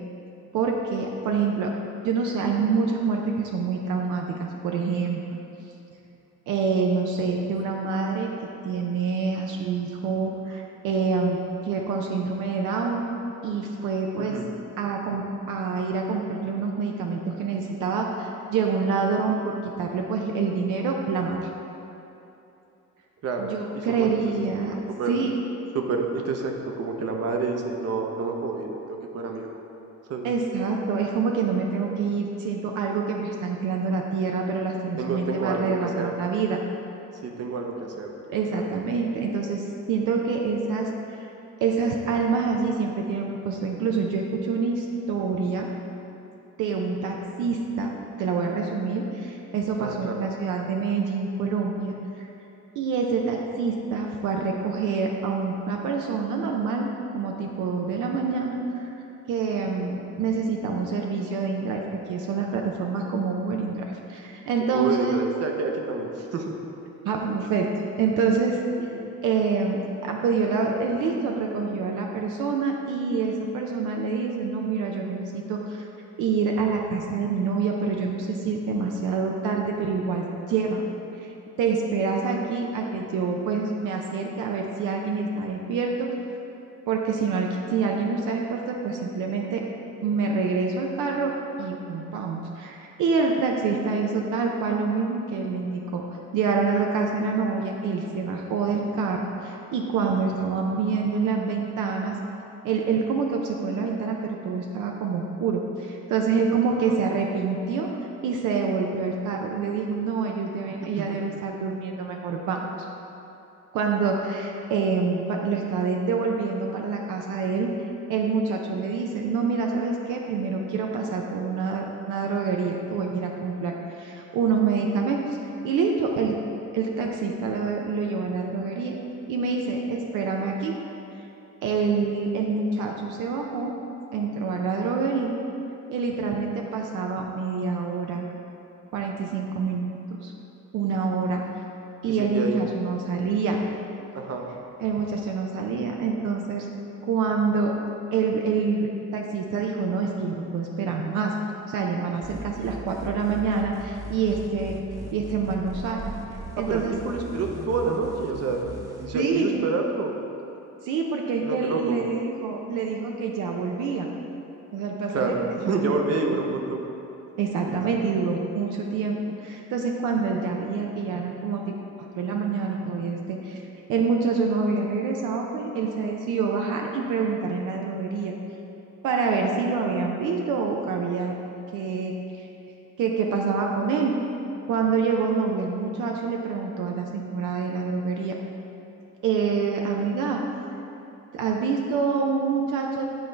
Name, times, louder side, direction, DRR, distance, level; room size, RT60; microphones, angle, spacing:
voice 1, 0.5-1.7 2.0-5.2 6.5-11.4 11.7-13.1 13.4-14.4 14.8-21.5 23.4-24.7 25.1-25.4 30.2-36.6 38.3-39.6 39.9-41.3 41.6-45.7 46.6-47.9 48.2-52.3 52.8-56.9 57.1-58.9 59.3-65.2 67.0-67.7 68.0-68.6 69.2-75.8 76.2-80.9 81.2-81.3 81.6-86.1 86.9-89.6 90.0-91.3 91.6-102.2 102.6-107.9 108.2-112.7 113.7-117.7 118.1-125.4 125.6-126.4 126.7-129.0 129.3-130.7 131.6-133.7 134.1-135.4 135.9-138.3 138.9-140.3 140.7-141.4 142.0-143.7 144.8-146.7 147.1-147.7 148.1-151.3 151.7-154.8 155.1-156.1 156.6-156.9 159.1-159.7 160.8-164.1 164.7-165.7 167.4-169.2 169.4-171.8 172.2-173.6 173.9-178.3 179.0-181.4 181.7-182.5 183.0-184.2 184.7-188.4 189.2-190.4 191.3-193.0, right 5 dB, 85° right, 1 dB, 0.6 m, -26 dB
voice 2, 14.2-14.5 23.2-25.2 25.7-29.5 30.1-30.3 35.0-36.1 37.2-38.1 38.5-38.7 49.8-50.2 64.7-66.5 68.8-69.0 106.9-107.0 110.9-111.1 142.1-142.6 144.1-144.5 156.6-158.7 159.0-160.1 161.4-162.0 165.1-166.8 167.7-168.0, right 4 dB, 55° right, 2 dB, 0.8 m, -28 dB
sound 1, 152.2-159.1, right 1 dB, 10° right, 0.8 m, -39 dB
9.2 x 3.9 x 3.3 m, 2.9 s
cardioid pair, 90°, 30 cm